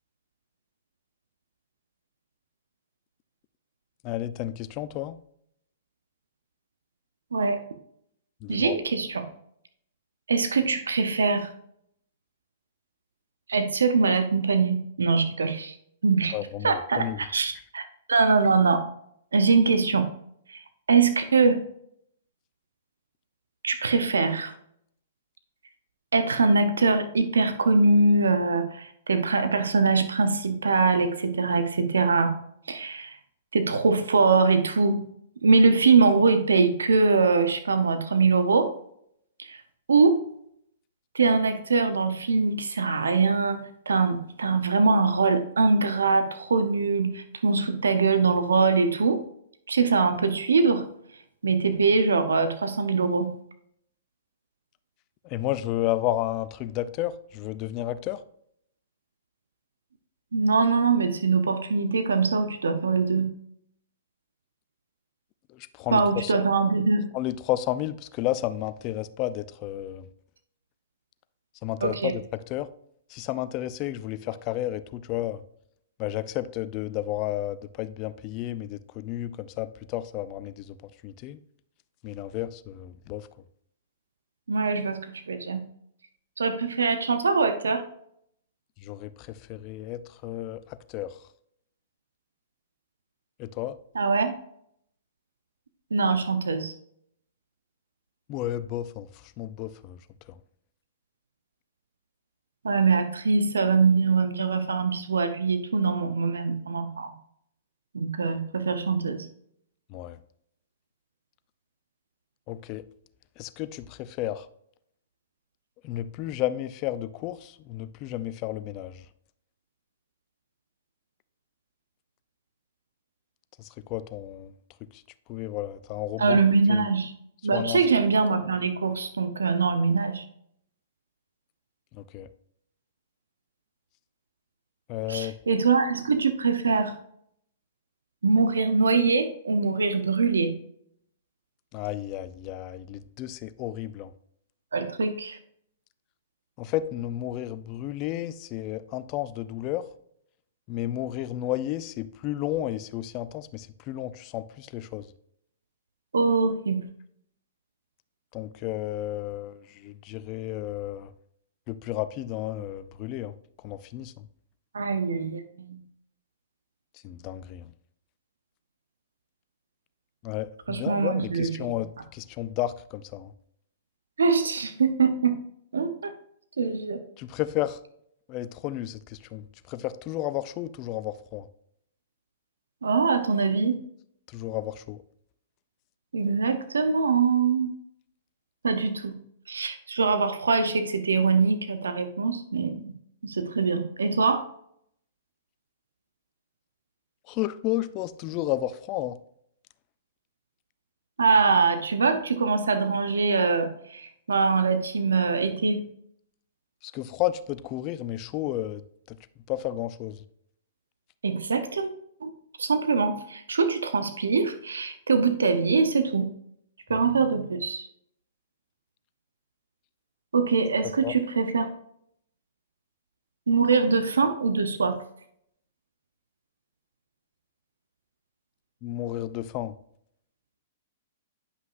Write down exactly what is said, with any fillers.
Allez, t'as une question, toi? Ouais. J'ai Dis-moi. une question. Est-ce que tu préfères être seule ou mal accompagnée? Non, je rigole. Ouais, vraiment, aucune idée. Non, non, non, non. J'ai une question. Est-ce que tu préfères être un acteur hyper connu, euh, t'es le pr- personnage principal, et cetera, et cetera. T'es trop fort et tout. Mais le film, en gros, il paye que, euh, je sais pas moi, trois mille euros. Ou t'es un acteur dans le film qui sert à rien, t'as un- t'as un- vraiment un rôle ingrat, trop nul, tout le monde se fout de ta gueule dans le rôle et tout. Tu sais que ça va un peu te suivre, mais t'es payé genre euh, trois cent mille euros. Et moi, je veux avoir un truc d'acteur. Je veux devenir acteur. Non, non, non, mais c'est une opportunité comme ça où tu dois faire les deux. Je prends les Enfin, où trois tu dois cents, faire un des je deux. prends les trois cent mille parce que là, ça ne m'intéresse pas d'être euh, ça m'intéresse pas d'être Ok. acteur. Si ça m'intéressait et que je voulais faire carrière et tout, tu vois, bah, j'accepte de d'avoir à- de pas être bien payé, mais d'être connu. Comme ça, plus tard, ça va me ramener des opportunités. Mais l'inverse, euh, bof, quoi. Ouais, je vois ce que tu veux dire. Tu aurais préféré être chanteur ou acteur? J'aurais préféré être euh, acteur. Et toi? Ah ouais? Non, chanteuse. Ouais, bof, hein, franchement, bof, euh, chanteur. Ouais, mais actrice, ça va me dire, on va me dire, on va faire un bisou à lui et tout. Non, moi- moi-même, vraiment pas. Donc, euh, je préfère chanteuse. Ouais, ok. Est-ce que tu préfères ne plus jamais faire de courses ou ne plus jamais faire le ménage? Ça serait quoi ton truc si tu pouvais, voilà, t'as un Ah, robot le qui fait ménage. soit Bah, un tu sais que j'aime bien, moi, aspirateur. faire les courses, donc euh, non, le ménage. Ok. Euh, Et toi, est-ce que tu préfères mourir noyé ou mourir brûlé? aïe, aïe, aïe, les deux c'est horrible, hein. Pas le truc. En fait, ne mourir brûlé, c'est intense de douleur, mais mourir noyé, c'est plus long et c'est aussi intense, mais c'est plus long, tu sens plus les choses. Horrible. Donc, euh, je dirais euh, le plus rapide, hein, euh, brûlé, hein, qu'on en finisse, hein. Aïe, aïe, aïe. C'est une dinguerie, hein. Ouais, bien, bien Franchement, les je... questions, euh, les questions dark comme ça, hein. Je te jure. Tu préfères, elle est trop nulle cette question. Tu préfères toujours avoir chaud ou toujours avoir froid? Oh, à ton avis? Toujours avoir chaud. Exactement. Pas du tout. Toujours avoir froid et je sais que c'était ironique ta réponse, mais c'est très bien. Et toi? Franchement, je pense toujours avoir froid, Ah, tu vois que tu commences à te ranger euh, dans la team euh, été. parce que froid, tu peux te couvrir, mais chaud, euh, t'as- tu peux pas faire grand-chose. Exactement, tout simplement. Chaud, tu transpires, t'es au bout de ta vie et c'est tout. Tu peux rien faire de plus. Ok, est-ce que tu D'accord. préfères mourir de faim ou de soif? Mourir de faim.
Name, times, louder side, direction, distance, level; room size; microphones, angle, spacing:
voice 1, 4.0-5.2 8.4-8.8 16.3-17.2 55.2-58.2 65.5-66.3 67.1-70.0 71.6-72.2 72.5-72.7 73.1-75.4 76.0-80.8 81.0-81.4 82.0-83.3 88.8-90.6 90.9-91.2 93.4-93.7 98.3-99.1 99.4-100.0 109.9-110.2 112.5-112.8 113.4-114.5 115.8-119.0 123.6-124.5 125.3-126.4 126.7-126.8 127.5-127.8 132.0-132.3 134.9-135.4 141.7-144.1 146.6-149.9 150.7-155.1 158.3-161.1 161.7-163.3 163.6-164.1 167.0-167.7 170.2-173.3 177.2-177.8 178.3-181.5 184.3-185.0 197.3-199.2 206.8-208.8 209.1-209.2 209.5-210.2 221.0-221.1 228.8-229.7, left 14 dB, 40° left, 0.5 m, -32 dB
voice 2, 7.3-7.6 8.5-9.2 10.3-11.5 13.5-15.8 16.0-16.3 16.6-18.8 19.3-20.1 20.5-21.6 23.6-24.5 26.1-32.4 32.7-33.2 33.5-35.0 35.4-38.7 39.4-39.6 39.9-40.2 41.1-49.2 49.7-50.8 51.4-53.3 60.3-63.3 65.9-67.1 71.8-72.1 84.5-85.6 86.4-87.8 93.9-94.3 95.9-96.7 102.6-107.1 107.9-109.3 126.2-127.1 127.4-130.2 135.1-136.9 138.2-140.5 144.7-145.4 156.1-156.8 164.7-165.8 170.7-171.7 174.2-175.4 175.7-176.1 176.6-177.0 182.8-183.8 186.1-187.7 188.6-189.2 189.5-192.9 193.2-194.5 201.2-205.8 211.2-211.9 212.2-212.3 212.6-216.3 216.9-217.9 220.3-221.7 223.5-225.0, right 4 dB, 90° right, 0.7 m, -23 dB
9.7 x 5.7 x 2.5 m
hypercardioid pair, 125°, 0 cm